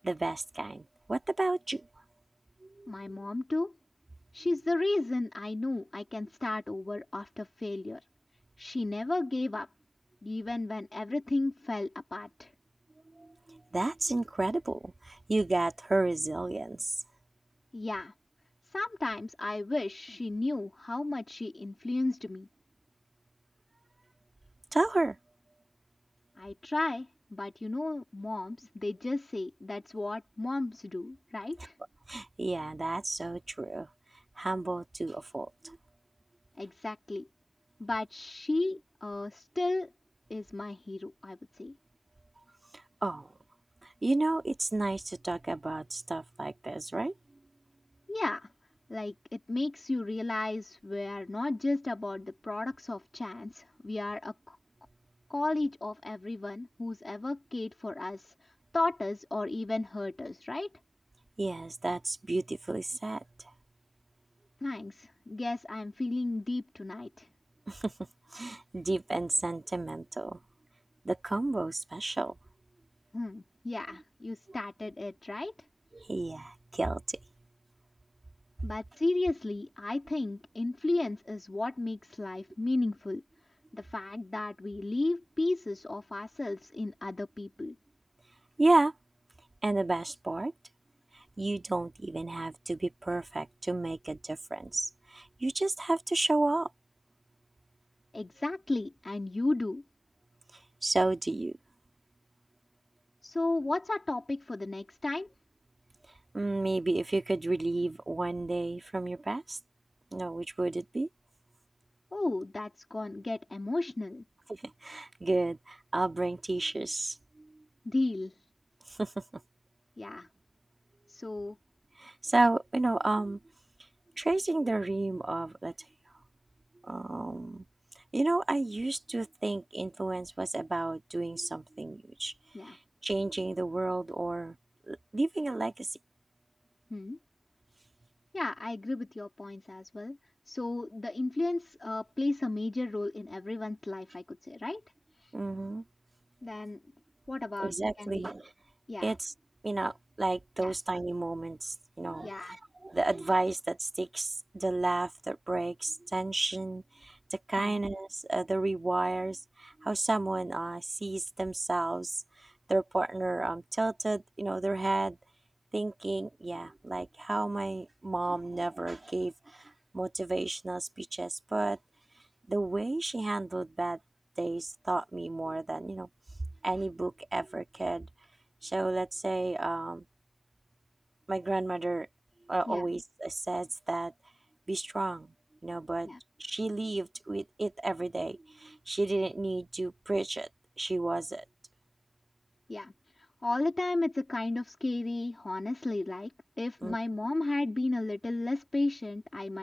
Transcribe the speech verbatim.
The best kind. What about you? My mom, too. She's the reason I know I can start over after failure. She never gave up, even when everything fell apart. That's incredible. You got her resilience. Yeah, sometimes I wish she knew how much she influenced me. Tell her. I try, but you know, moms, they just say that's what moms do, right? Yeah, that's so true. Humble to a fault. Exactly. But she uh, still is my hero, I would say. Oh, you know, it's nice to talk about stuff like this, right? Yeah, like it makes you realize we are not just about the products of chance, we are a c- college of everyone who's ever cared for us, taught us, or even hurt us, right? Yes, that's beautifully said. Thanks. Guess I'm feeling deep tonight. Deep and sentimental. The combo special. Hmm. Yeah, you started it, right? Yeah, guilty. But seriously, I think influence is what makes life meaningful. The fact that we leave pieces of ourselves in other people. Yeah, and the best part? You don't even have to be perfect to make a difference. You just have to show up. Exactly, and you do. So do you. So, what's our topic for the next time? Mm, Maybe if you could relive one day from your past? No, which would it be? Oh, that's gone get emotional. Good. I'll bring tissues. Deal. Yeah. So, So, you know, um, tracing the rim of, let's say, um, you know, I used to think influence was about doing something huge, yeah. changing the world or l- leaving a legacy. Hmm. Yeah, I agree with your points as well. So, the influence uh, plays a major role in everyone's life, I could say, right? Mm-hmm. Then, what about can Exactly. we? Yeah, It's, you know, like yeah, those tiny moments, you know, yeah, the advice that sticks, the laugh that breaks tension, the hmm, kindness uh, that rewires how someone uh, sees themselves, their partner um, tilted, you know, their head, thinking, yeah, like how my mom never gave motivational speeches, but the way she handled bad days taught me more than, you know, any book ever could. So let's say um, my grandmother uh, yeah, always uh, says that be strong, you know, but yeah, she lived with it every day. She didn't need to preach it. She was it. yeah. All the time, it's a kind of scary, honestly. Like, if my mom had been a little less patient, I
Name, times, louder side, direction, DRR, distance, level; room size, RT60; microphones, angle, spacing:
voice 1, 0.0-1.9 2.6-2.9 13.2-16.9 24.7-25.2 32.1-33.9 34.4-35.8 43.0-43.3 43.8-47.1 61.4-63.2 67.7-67.9 68.3-70.4 71.0-72.4 75.9-77.0 78.6-78.7 88.6-88.9 89.6-90.5 91.1-96.7 100.8-101.5 106.3-109.6 110.1-111.1 114.5-117.5 118.9-119.2 122.0-123.4 124.2-125.7 126.8-127.6 128.1-132.3 132.6-134.6 134.9-136.0 145.3-145.8 147.6-148.5 149.0-149.3 149.6-165.2 165.7-171.8 172.5-174.0 174.4-176.1 176.6-178.1 178.6-180.0 181.3-182.1 182.5-184.1 184.7-185.3 185.6-186.1 186.4-190.5 190.8-191.4 196.8-197.0, right 2 dB, 80° right, 2.7 m, -32 dB
voice 2, 2.9-3.7 4.3-8.0 8.6-9.7 10.2-12.5 17.7-18.1 18.7-22.5 26.4-31.7 36.6-37.3 37.8-39.9 40.3-41.7 48.1-48.5 48.9-54.6 55.3-60.7 64.6-67.3 73.1-75.5 78.6-83.2 83.7-87.8 98.1-99.8 103.2-105.3 112.1-114.2 117.9-118.3 120.0-120.3 121.1-121.6 132.5-132.8 136.9-137.2 138.3-140.2 140.5-144.8 145.2-145.3 146.4-146.8 147.3-147.7 148.0-148.2 148.9-149.2 150.6-150.7 152.2-152.6 157.6-157.8 182.7-182.9 186.0-186.2 192.7-196.3 196.6-199.6, left 2 dB, 80° left, 3.4 m, -34 dB
open air
wide cardioid pair, 45°, 0 cm